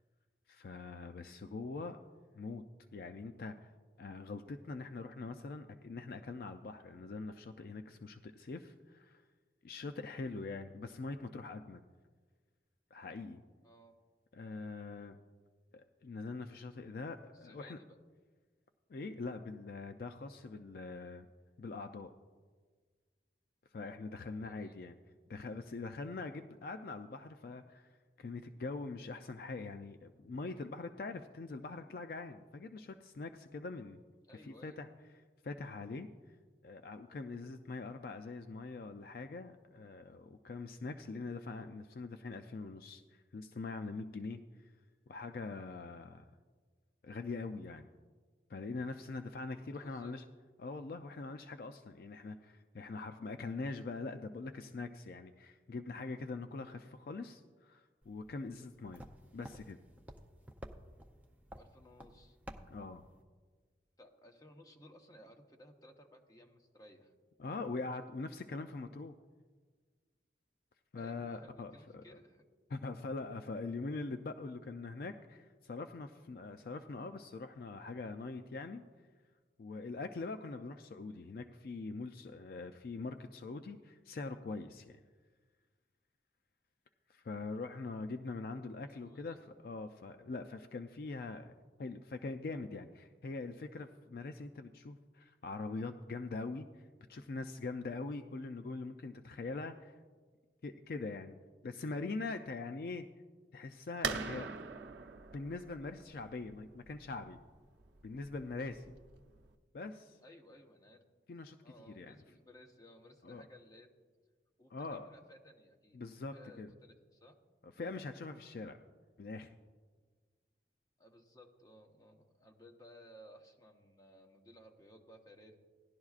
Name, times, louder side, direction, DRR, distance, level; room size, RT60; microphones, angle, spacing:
voice 1, 0.5-2.0 2.3-2.6 2.9-3.7 4.0-9.2 9.6-11.8 12.9-13.4 14.3-15.2 15.7-17.8 18.9-21.3 21.6-22.1 23.7-25.0 25.3-27.9 28.2-34.0 34.4-34.9 35.4-36.4 36.6-44.4 45.1-46.2 47.0-47.9 48.5-50.2 50.6-59.0 59.3-59.8 62.7-63.0 67.4-69.1 70.9-72.2 72.7-78.8 79.6-85.0 87.1-89.4 89.6-91.5 91.8-96.8 97.1-99.9 100.6-101.3 101.6-103.1 103.5-104.5 105.3-107.4 108.0-109.0 109.7-110.2 111.3-111.6 111.9-112.2 113.2-113.4 114.7-115.1 115.9-116.7 117.6-118.8 119.2-119.5, left 3 dB, 55° left, 7 dB, 0.4 m, -43 dB
voice 2, 13.6-13.9 17.3-18.0 24.4-24.8 34.3-34.8 49.7-50.2 61.5-62.4 64.0-67.1 71.0-72.4 88.9-89.4 110.2-111.0 111.6-113.9 114.6-116.0 116.3-117.4 121.0-125.6, left 1 dB, 20° left, 2 dB, 0.9 m, -58 dB
sound 1, 58.0-63.2, equal, 10° right, 0.5 m, -53 dB
sound 2, 104.0-109.5, right 5 dB, 90° right, 0.7 m, -43 dB
17.5 x 11.0 x 2.4 m, 1.5 s
head